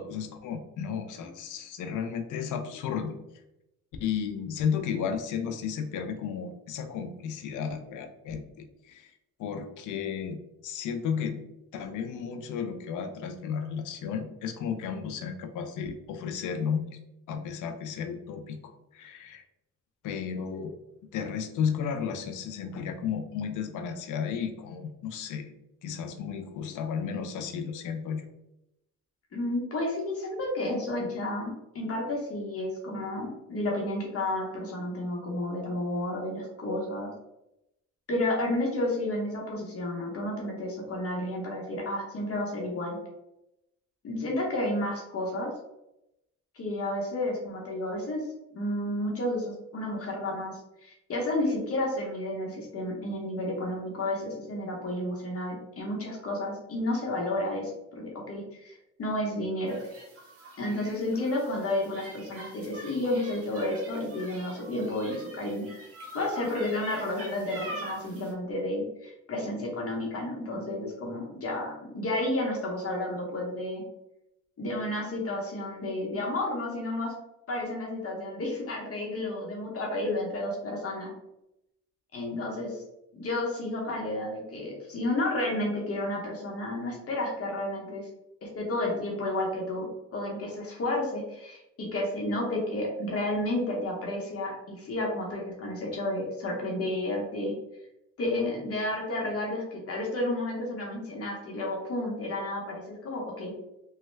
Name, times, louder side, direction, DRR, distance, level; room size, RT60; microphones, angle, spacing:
voice 1, 0.0-3.2 4.0-9.1 9.4-11.4 11.7-17.0 17.3-19.4 20.0-20.7 21.1-25.5 25.8-28.3, left 7 dB, 80° left, 6 dB, 0.5 m, -33 dB
voice 2, 29.3-37.1 38.1-43.0 44.0-45.5 46.5-48.3 48.5-50.5 50.8-58.7 59.0-59.8 60.6-65.7 66.1-73.8 74.6-77.1 77.5-81.1 82.1-82.8 83.1-88.1 88.4-89.9 90.1-97.5 98.2-103.5, left 1 dB, 50° left, -2 dB, 0.9 m, -31 dB
sound 1, 59.7-68.3, right 1 dB, 50° right, 1.0 m, -45 dB
3.1 x 2.2 x 3.1 m, 0.87 s
cardioid pair, 90°, 30 cm